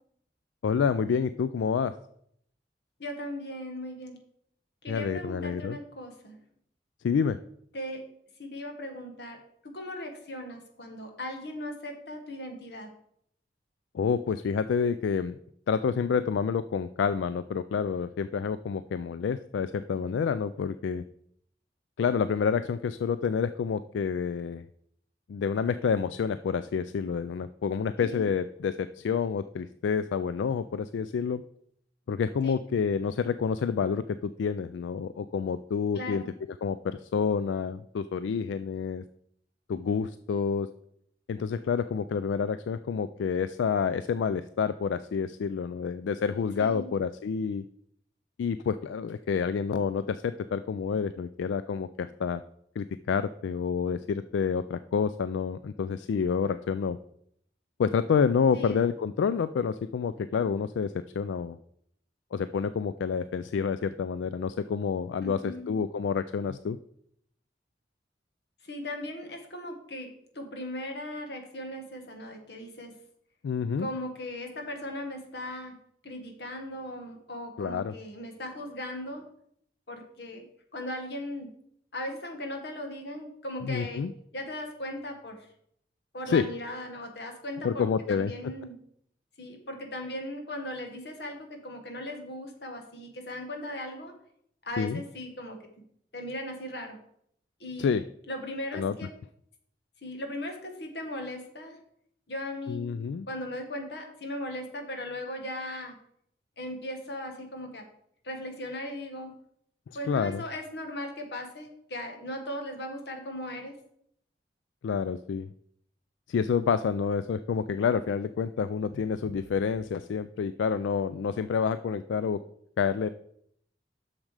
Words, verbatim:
Hola, muy bien, ¿y tú cómo vas? Yo también, muy bien. Me Quería alegro, me preguntarte alegro. una cosa. Sí, dime. Te sí te iba a preguntar, ¿tú cómo reaccionas cuando alguien no acepta tu identidad? Oh, pues fíjate de que trato siempre de tomármelo con calma, ¿no? Pero claro, siempre es algo como que molesta de cierta manera, ¿no? Porque, claro, la primera reacción que suelo tener es como que de, de una mezcla de emociones, por así decirlo, de una, como una especie Sí, de decepción o tristeza o enojo, por así decirlo, porque es como sí, que no se reconoce el valor que tú tienes, ¿no? O como tú te claro, identificas como persona, tus orígenes, tus gustos. Entonces, claro, es como que la primera reacción es como que esa, ese malestar, por así decirlo, ¿no? De, de ser juzgado sí, por así. Y pues claro, de que alguien no, no te acepte tal como eres, ¿no? Y quiera como que hasta criticarte o decirte otra cosa, ¿no? Entonces sí, yo reacciono, pues trato de no perder el sí, control, ¿no? Pero así como que, claro, uno se decepciona o, o se pone como que a la defensiva de cierta manera. No sé cómo lo haces ujú. tú o cómo reaccionas tú. Sí, también es como que tu primera reacción es esa, ¿no? De que dices, Ujú, como que esta persona me está criticando o como claro, que me está juzgando, porque cuando alguien, a veces aunque no te lo digan, como ujú. que ya te das cuenta por por la Sí, mirada, ¿no? Te das cuenta por cómo porque te ven. también sí, porque también cuando les dices algo que como que no les gusta o así, que se dan cuenta de algo, a Sí, veces sí, como que te te miran así raro. sí, Y lo primero se es nota. que sí, lo primero es que sí te molesta. Yo a mí, Ujú. cuando me doy cuenta, sí me molesta, pero luego ya empiezo así como que a reflexionar y digo: "Pues no, Claro, eso es normal que pase, que a no a todos les va a gustar cómo eres". claro, sí. Sí, eso pasa, ¿no? Eso es como que, claro, al final de cuentas uno tiene sus diferencias siempre y claro, no, no siempre vas a conectar o caerle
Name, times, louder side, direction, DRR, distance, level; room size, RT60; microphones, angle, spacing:
voice 1, 0.6-1.9 4.9-5.8 7.0-7.4 13.9-15.4 15.7-21.0 22.0-24.6 25.3-31.4 32.1-36.2 36.6-39.0 39.7-40.7 41.3-47.6 48.4-52.4 52.8-57.0 57.8-61.6 62.3-66.8 73.4-73.9 77.6-77.9 83.6-84.1 86.3-86.5 87.6-88.3 94.8-95.0 97.8-98.0 98.7-98.9 102.7-103.3 110.0-110.4 114.8-115.5 116.3-122.4 122.8-123.1, left 6 dB, 85° left, 13 dB, 0.3 m, -28 dB
voice 2, 3.0-4.1 4.8-6.4 7.7-8.0 8.4-9.4 9.6-12.9 28.0-28.3 32.4-32.6 35.9-36.3 46.6-46.9 58.6-58.8 65.2-65.8 68.7-72.9 73.8-75.7 76.0-79.2 79.9-80.4 80.7-81.5 81.9-84.0 84.3-85.4 86.1-88.7 89.4-94.1 94.6-95.6 96.1-97.0 97.6-98.0 98.3-99.1 100.0-101.8 102.3-102.8 103.3-105.9 106.6-107.8 108.2-109.3 109.9-113.8, left 1 dB, 65° left, 4 dB, 1.5 m, -38 dB
7.2 x 6.5 x 4.8 m, 0.69 s
head